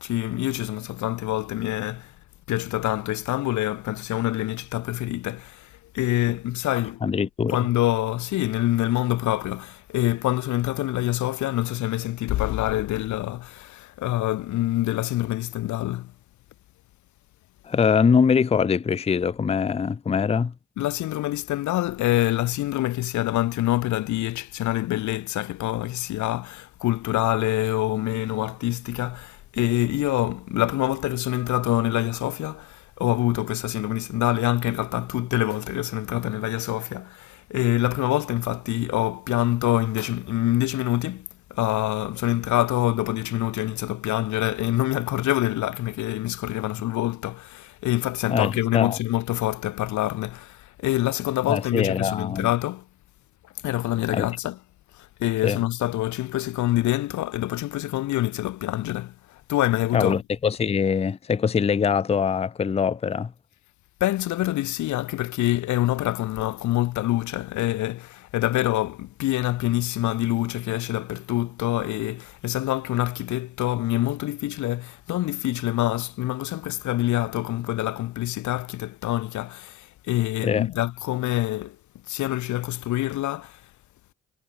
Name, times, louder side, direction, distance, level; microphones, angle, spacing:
voice 1, 0.0-2.1 2.5-7.0 7.5-16.1 20.8-52.8 53.6-54.6 55.0-60.2 64.0-81.8 82.1-83.6, left 15 dB, 70° left, 0.7 m, -26 dB
voice 2, 7.0-7.6 17.6-20.5 48.3-49.0 51.5-52.5 54.1-54.3 55.4-55.6 59.9-63.3 80.4-80.7, left 6 dB, 20° left, 0.5 m, -23 dB
cardioid pair, 90°, 30 cm